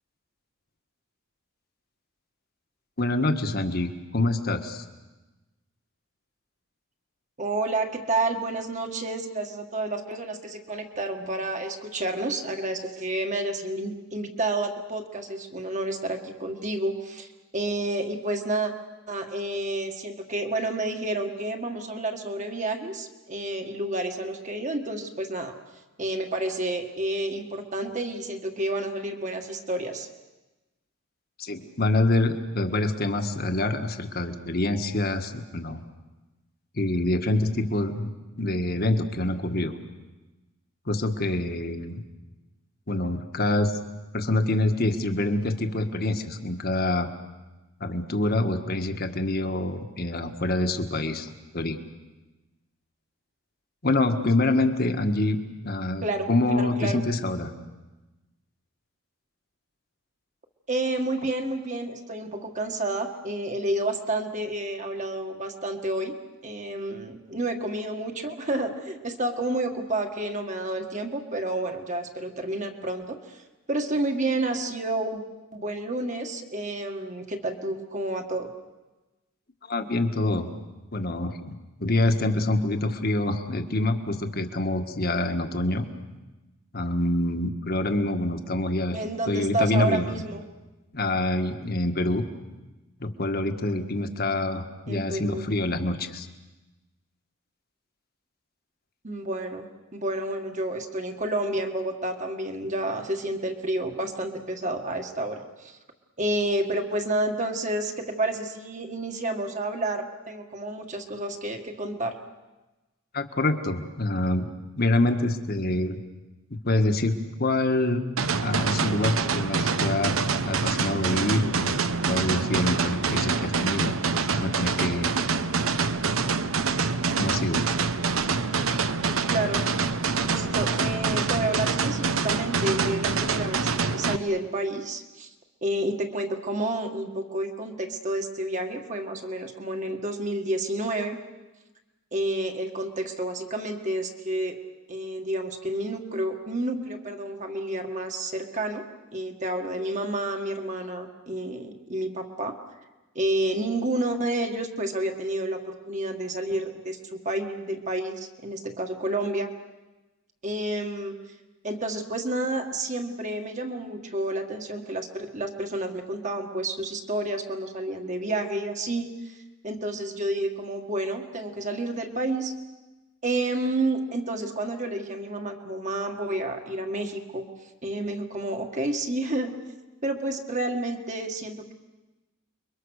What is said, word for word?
Buenas noches, Angie. ¿Cómo estás? Hola, ¿qué tal? Buenas noches. Gracias a todas las personas que se conectaron para escucharnos. Agradezco que me hayas invi- invitado a tu podcast. Es un honor estar aquí contigo. Eh, y pues nada, eh, siento que, bueno, me dijeron que vamos a hablar sobre viajes eh, y lugares a los que he ido. Entonces, pues nada, eh, me parece eh, importante y siento que van a salir buenas historias. Sí, van a haber eh, varios temas a hablar acerca de experiencias, bueno, y diferentes tipos de eventos que han ocurrido, puesto que, bueno, cada s- persona tiene dis- diferentes tipos de experiencias en cada aventura o experiencia que ha tenido eh, fuera de su país de origen. Bueno, primeramente, Angie, ah, Claro, claro, ¿cómo te claro. sientes ahora? Eh, muy bien, muy bien. Estoy un poco cansada. Eh, he leído bastante, he hablado bastante hoy. Em, no he comido mucho. He estado como muy ocupada que no me ha dado el tiempo, pero bueno, ya espero terminar pronto. Pero estoy muy bien. Ha sido un buen lunes. Em, ¿qué tal tú? ¿Cómo va todo? Ah, bien, todo. Bueno, el día está empezando un poquito frío el clima, puesto que estamos ya en otoño. Am, pero ahora mismo, bueno, estamos ya, ¿En dónde estoy ahorita estás bien ahora abrigado, mismo? ah, y- en Perú, lo cual ahorita el clima está En ya haciendo Perú. frío en las noches. Bueno, bueno, bueno, yo estoy en Colombia, en Bogotá también. Ya se siente el frío bastante pesado a esta hora. Eh, pero pues nada, entonces, ¿qué te parece si iniciamos a hablar? Tengo como muchas cosas que, que contar. Ah, correcto. Ah, meramente, este, puedes decir cuál ah, es el lugar que más te ha apasionado ir o cuál ha sido la mejor experiencia que has tenido. Cuéntame qué, cómo ha sido. Claro, listo. Eh, te voy a hablar específicamente de la primera vez que salí del país eh, y te cuento como un poco el contexto de este viaje. Fue más o menos como en el dos mil diecinueve. Eh, el contexto básicamente es que, eh, digamos que en mi núcleo, núcleo, perdón, familiar más cercano, eh, te hablo de mi mamá, mi hermana eh, y mi papá. Eh, ninguno de ellos pues había tenido la oportunidad de salir de su país, del país, en este caso Colombia. Em, entonces pues nada, siempre me llamó mucho la atención que las, per- las personas me contaban pues sus historias cuando salían de viaje y así. Entonces yo dije como, bueno, tengo que salir del país. Em, entonces cuando yo le dije a mi mamá como, mamá, voy a ir a México, eh, me dijo como, ok, sí, pero pues realmente siento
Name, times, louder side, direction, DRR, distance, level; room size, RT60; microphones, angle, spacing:
voice 1, 3.0-4.8 31.4-35.8 36.7-38.1 38.4-39.8 40.9-42.0 42.9-43.8 44.1-47.1 47.8-51.8 53.8-55.4 55.6-57.5 79.7-80.5 80.9-85.9 86.7-90.2 90.9-92.3 93.0-96.3 113.1-116.0 116.5-118.0 118.4-120.2 120.4-124.0 124.4-125.1 127.2-127.6, left 2 dB, 45° left, 6 dB, 1.6 m, -26 dB
voice 2, 7.4-18.7 19.1-25.5 26.0-30.1 56.0-57.0 60.7-66.1 66.4-73.4 73.7-75.2 75.5-78.5 88.9-90.4 94.9-95.5 99.0-105.8 106.2-112.1 129.3-129.7 130.1-135.3 135.6-141.2 142.1-144.6 144.9-148.8 149.1-152.5 153.2-159.5 160.4-161.1 161.6-169.4 169.6-172.5 173.2-177.5 177.8-179.5 180.0-181.7, right 1 dB, 35° right, 4 dB, 1.8 m, -30 dB
sound 1, 118.2-134.2, right 4 dB, 70° right, 1.0 m, -26 dB
29.5 x 23.0 x 6.6 m, 1.1 s
head